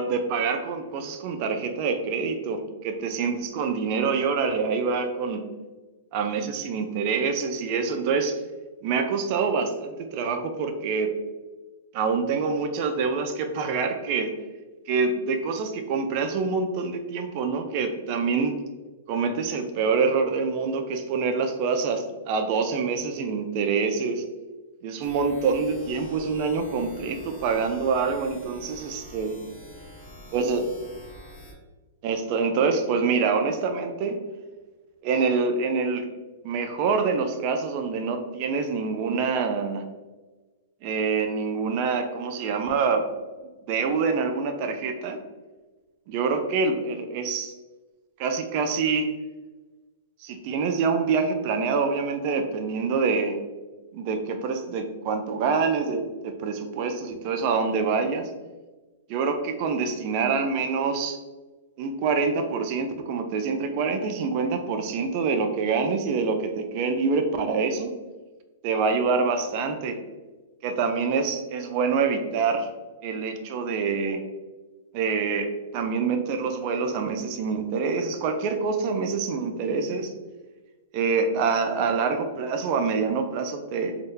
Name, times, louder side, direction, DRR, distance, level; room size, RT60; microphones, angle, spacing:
voice 1, 0.0-5.4 6.1-8.4 8.8-11.1 11.9-14.3 14.9-18.5 19.1-24.2 24.8-29.4 30.3-30.7 32.0-34.2 35.0-36.0 36.4-39.8 40.8-43.1 43.7-45.2 46.1-47.5 48.2-49.1 50.2-53.4 53.9-58.3 59.1-61.2 61.8-67.9 68.6-70.0 70.6-72.7 73.0-74.2 74.9-80.1 80.9-84.0, right 5 dB, 45° right, 6 dB, 0.4 m, -26 dB
sound 1, 25.0-31.5, left 1 dB, 20° left, 0.8 m, -46 dB
2.7 x 2.1 x 3.6 m, 1.2 s
hypercardioid pair, 135°, 0 cm